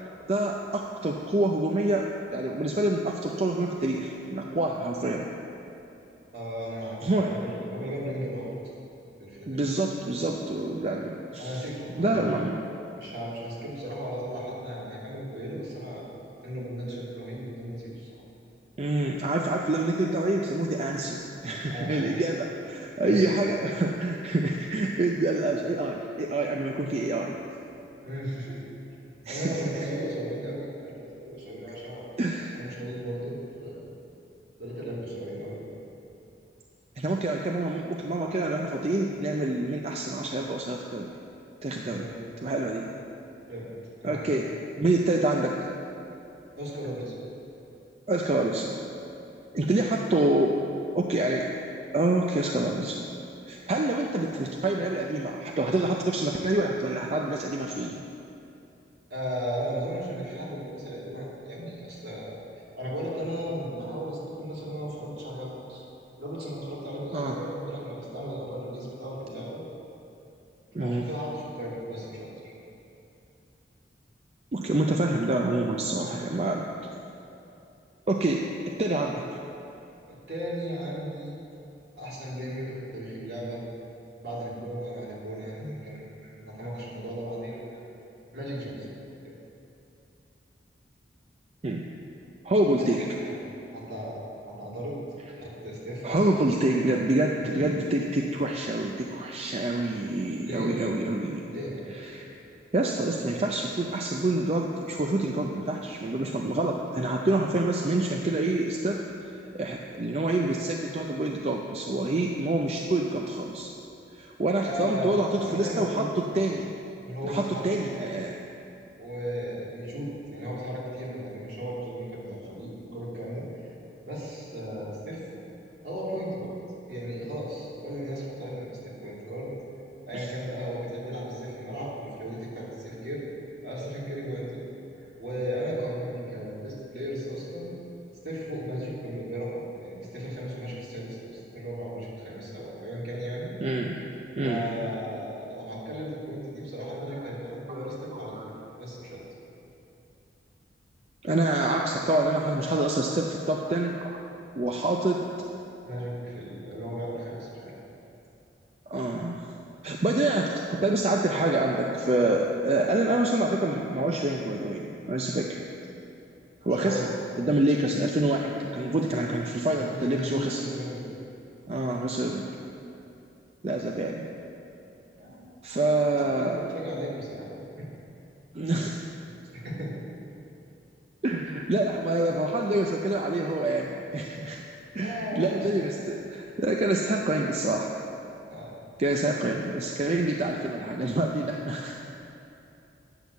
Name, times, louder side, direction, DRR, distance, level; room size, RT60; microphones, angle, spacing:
voice 1, 0.3-5.3 7.0-7.3 9.5-11.6 12.0-12.6 18.8-27.4 29.2-29.9 32.2-32.6 37.0-41.1 41.6-42.1 42.4-42.9 44.0-44.5 44.8-45.6 48.1-48.8 49.5-50.6 50.9-51.5 51.9-53.0 53.5-58.0 67.1-67.4 70.7-71.1 74.5-76.6 78.1-78.5 78.8-79.4 91.6-91.9 92.4-93.1 96.0-101.5 101.9-102.3 102.7-113.7 114.1-116.7 117.2-118.3 130.1-130.3 143.6-144.0 144.4-144.6 147.7-148.4 151.2-154.2 154.6-155.3 158.9-159.5 159.8-165.6 165.9-166.0 166.6-170.6 171.7-172.5 173.6-174.3 175.6-176.6 178.5-179.0 181.2-184.6 184.9-187.9 189.0-191.9, right 2 dB, 35° right, 1 dB, 0.5 m, -27 dB
voice 2, 6.3-8.5 9.2-9.6 11.4-12.6 13.0-16.0 16.4-18.1 21.7-22.1 23.0-23.2 28.0-28.6 29.3-32.1 32.5-33.8 34.6-35.7 41.9-42.1 43.5-43.7 44.0-44.3 46.6-47.1 59.1-62.4 62.7-65.8 66.2-69.6 70.8-72.3 76.0-76.2 80.1-81.3 81.9-83.6 84.2-87.6 88.3-88.9 89.2-89.3 93.2-93.4 93.7-95.0 95.4-96.2 96.8-96.9 97.5-97.7 100.4-100.9 101.5-101.9 114.6-116.4 117.0-117.7 118.0-118.1 119.0-123.6 124.0-125.2 125.8-126.5 126.9-129.5 130.1-133.2 133.6-134.7 135.2-137.7 138.2-143.5 144.4-148.5 148.8-149.2 155.8-157.7 166.7-167.2 169.7-171.2 171.7-171.8 175.2-175.6 176.1-177.9 179.5-179.9 184.9-185.8 188.5-188.7, equal, 65° right, -6 dB, 2.8 m, -35 dB
9.9 x 6.3 x 6.9 m, 2.7 s
head